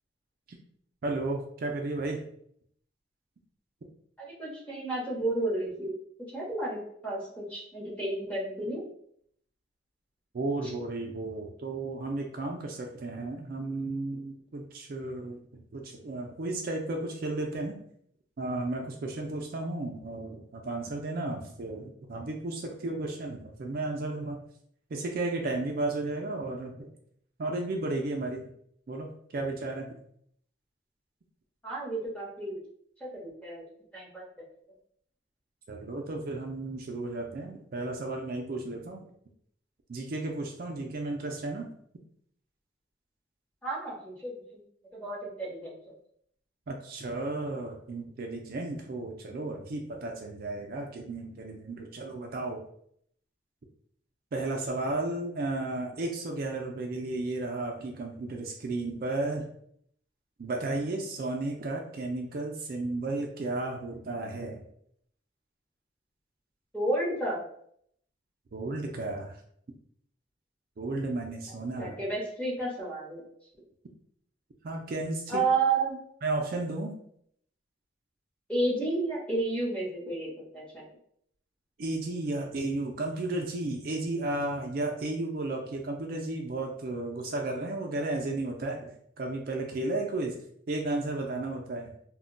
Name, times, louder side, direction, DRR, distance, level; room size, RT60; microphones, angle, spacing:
voice 1, 1.0-2.2 10.3-15.4 15.7-17.8 18.4-24.4 24.9-26.9 27.4-28.5 28.9-29.1 29.3-29.9 35.7-39.0 39.9-41.7 46.7-52.6 54.3-59.5 60.4-64.6 68.5-69.3 70.8-72.0 74.6-75.4 76.2-76.9 81.8-88.8 89.2-90.3 90.7-91.9, right 2 dB, 50° right, 1 dB, 0.4 m, -33 dB
voice 2, 4.2-5.9 6.3-8.8 10.6-10.7 31.6-32.6 33.0-33.6 33.9-34.3 43.6-44.4 44.9-45.9 66.7-67.4 71.8-73.2 75.3-76.0 78.5-80.9, right 2 dB, 5° left, -5 dB, 0.8 m, -31 dB
2.2 x 2.1 x 3.7 m, 0.67 s
head